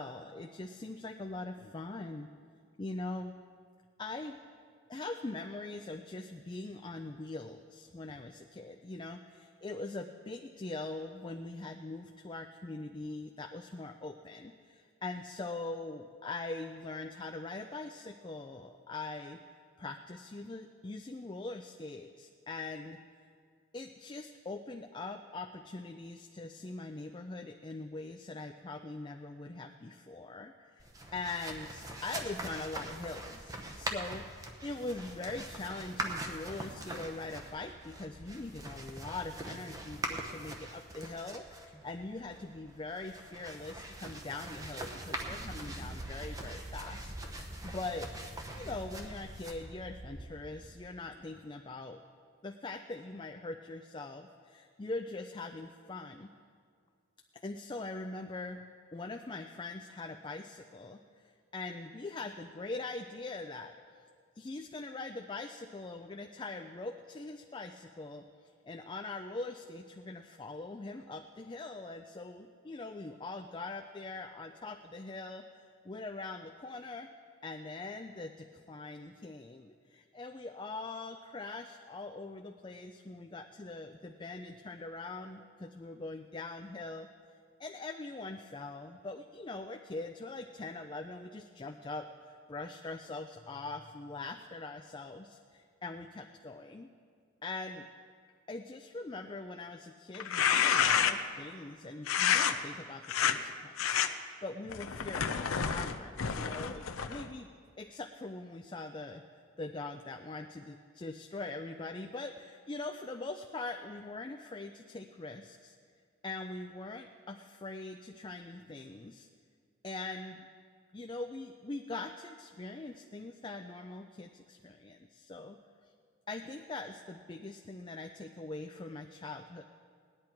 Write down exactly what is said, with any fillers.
It just seems like a lot of fun. You know, I have memories of just being on wheels when I was a kid. You know, it was a big deal when we had moved to our community that was more open. And so I learned how to ride a bicycle. I practiced using roller skates, and it just opened up opportunities to see my neighborhood in ways that I probably never would have before. And I lived on a lot of hills, so it was very challenging to roller skate or ride a bike because you needed a lot of energy just to make it up the hill, and you had to be very fearless to come down the hill because you're coming down very, very fast. But, you know, when you're a kid, you're adventurous, you're not thinking about the fact that you might hurt yourself, you're just having fun. And so I remember one of my friends had a bicycle, and we had the great idea that he's gonna ride the bicycle and we're gonna tie a rope to his bicycle, and on our roller skates, we're gonna follow him up the hill. And so, you know, we all got up there on top of the hill, went around the corner, and then the decline came. And we all crashed all over the place when we got to the, the bend and turned around because we were going downhill, and everyone fell. But, you know, we're kids, we're like ten, eleven, we just jumped up, brushed ourselves off, laughed at ourselves, and we kept going. And I just remember when I was a kid, we did a lot of things, and you didn't think about the consequences, but we were fearless, you know, maybe except for when we saw the the dog that wanted to, to destroy everybody. But, you know, for the most part, we weren't afraid to take risks, and we weren't afraid to try new things. And, you know, we, we got to experience things that normal kids experience. So I think that is the biggest thing that I take away from my childhood.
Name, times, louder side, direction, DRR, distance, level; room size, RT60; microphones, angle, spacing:
voice 1, 0.0-2.3 2.8-3.4 4.0-4.4 4.9-19.4 19.8-23.0 23.7-47.4 47.6-48.1 48.5-52.0 52.4-56.3 57.3-58.6 58.9-64.0 64.4-75.4 75.8-77.1 77.4-87.1 87.6-96.9 97.4-97.9 98.5-107.5 107.8-109.2 109.6-115.7 116.2-119.3 119.8-120.5 120.9-125.9 126.3-129.6, left 3 dB, 20° left, 4 dB, 0.4 m, -42 dB
sound 1, 30.8-50.7, right 1 dB, 15° right, 0.9 m, -43 dB
sound 2, 100.1-101.4 102.1-102.5 103.0-103.3 103.8-104.1 104.7-107.3, left 8 dB, 90° left, 0.7 m, -29 dB
18.5 x 10.5 x 4.5 m, 2.1 s
head